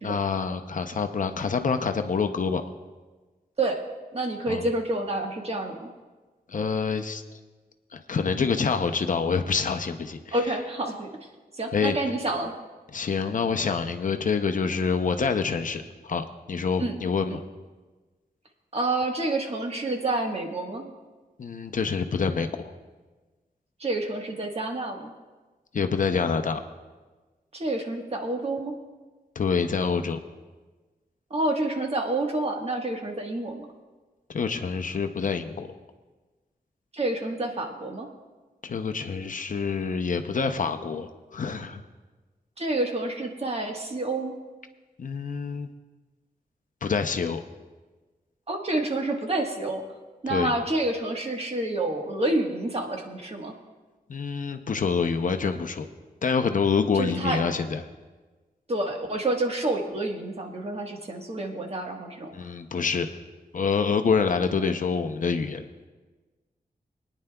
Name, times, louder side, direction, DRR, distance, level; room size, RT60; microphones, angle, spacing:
voice 1, 0.0-2.6 4.5-4.7 6.5-7.2 7.9-10.4 11.7-12.0 12.9-17.4 21.4-22.7 25.7-26.6 29.4-30.2 34.3-35.7 38.6-41.8 45.0-45.7 46.8-47.4 50.3-50.5 54.1-55.9 56.2-57.8 62.3-63.1 63.5-65.7, left 5 dB, 55° left, 7 dB, 0.6 m, -26 dB
voice 2, 4.1-5.9 10.3-11.1 11.5-12.5 16.8-16.9 17.3-17.4 18.7-20.9 23.8-25.1 27.5-28.8 31.3-33.7 36.9-38.1 42.6-44.4 48.5-49.8 50.2-53.5 57.0-57.4 58.7-62.3, right 2 dB, 40° right, 2 dB, 1.4 m, -28 dB
22.5 x 9.9 x 2.3 m, 1.3 s
wide cardioid pair, 135°, 16 cm